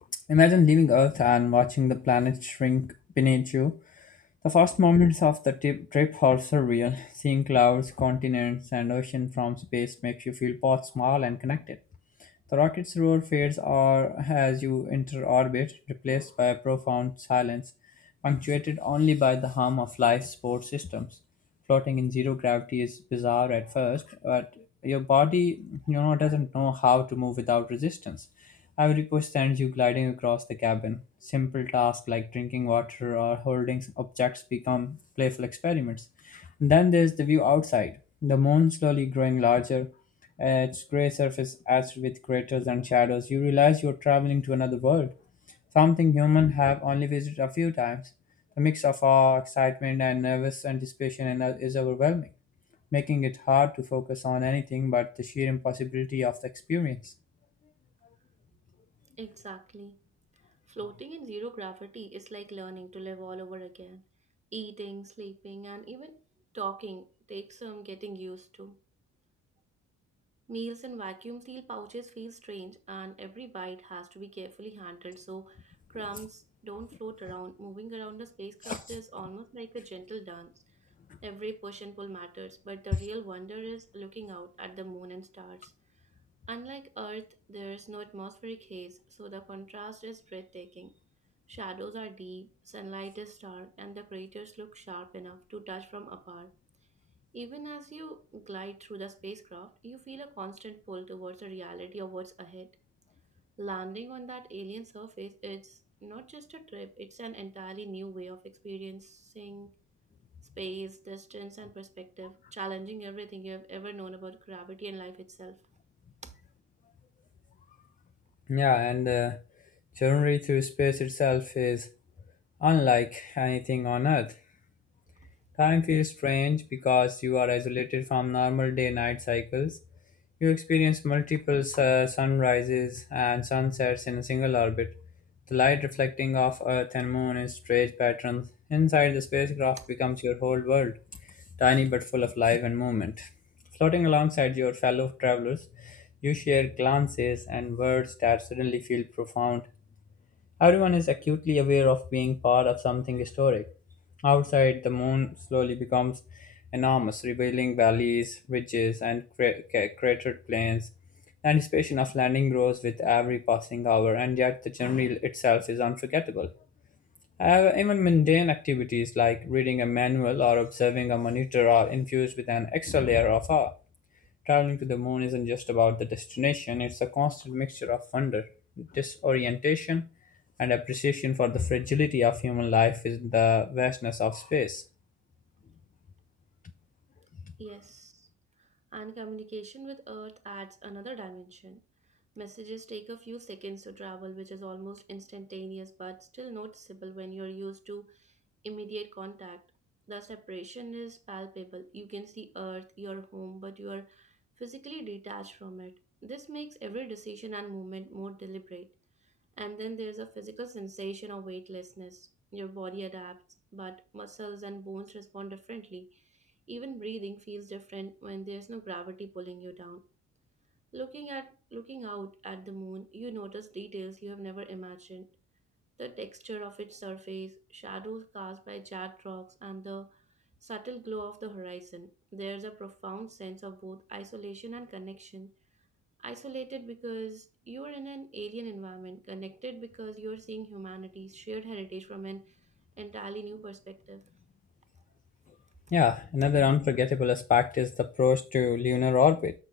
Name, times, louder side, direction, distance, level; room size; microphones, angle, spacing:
voice 1, 0.3-4.2 4.4-11.8 12.2-17.6 18.2-21.2 21.7-38.0 38.2-39.9 40.4-45.1 45.7-48.0 48.6-52.3 52.9-57.1 78.6-78.8 118.5-119.4 120.0-121.9 122.6-124.3 125.6-129.8 130.4-134.9 135.5-140.9 141.2-141.3 141.6-143.3 143.7-149.6 150.6-153.7 154.2-160.9 161.4-166.5 167.4-173.7 174.5-178.5 178.8-180.0 180.6-184.8 245.9-249.5, left 7 dB, 25° left, 0.5 m, -25 dB
voice 2, 59.2-60.0 60.7-64.0 64.5-66.2 66.5-68.8 70.5-80.5 81.2-85.7 86.5-90.9 91.5-96.5 97.3-102.7 103.6-109.7 110.6-115.6 116.2-116.3 187.6-188.3 188.6-191.8 192.4-198.3 198.6-199.6 200.1-205.9 206.2-208.9 209.6-213.4 213.7-216.2 216.7-220.0 220.9-225.3 226.0-230.2 230.6-235.5 236.2-242.6 243.0-244.2, right 3 dB, 25° right, 1.4 m, -42 dB
6.4 x 4.7 x 6.5 m
cardioid pair, 90°, 30 cm